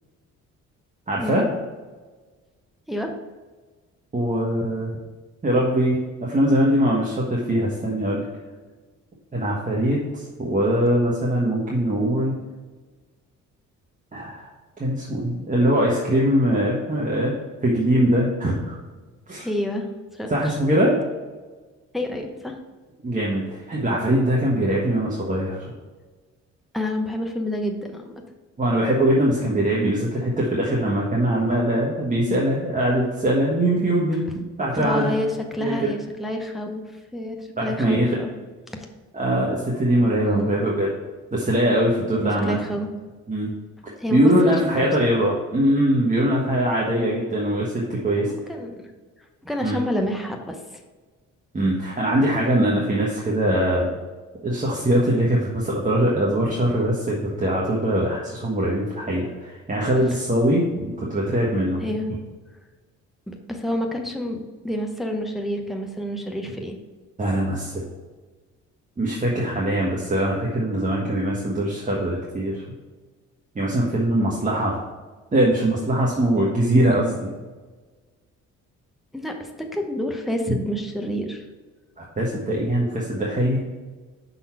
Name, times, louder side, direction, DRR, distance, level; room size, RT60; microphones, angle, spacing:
voice 1, 1.1-1.4 4.1-5.0 5.4-8.3 9.3-12.3 14.1-14.5 14.8-17.3 17.6-18.8 19.3-19.5 20.3-21.0 23.0-25.7 28.6-35.1 35.6-35.9 37.6-38.1 39.1-40.9 41.3-42.6 43.3-43.5 44.1-48.3 49.6-49.8 51.5-53.9 54.4-61.8 67.2-67.8 69.0-72.6 73.5-74.7 75.3-77.3 80.5-80.6 82.0-83.6, right 1 dB, 25° right, -4 dB, 1.4 m, -22 dB
voice 2, 19.4-20.6 21.9-22.6 26.7-28.1 34.7-38.3 38.7-38.9 40.2-40.6 42.2-42.9 44.0-44.7 48.2-48.7 49.4-50.8 61.8-62.1 63.3-66.8 79.1-81.5, left 1 dB, ahead, 2 dB, 0.8 m, -29 dB
5.9 x 4.1 x 5.9 m, 1.3 s
cardioid pair, 90°, 30 cm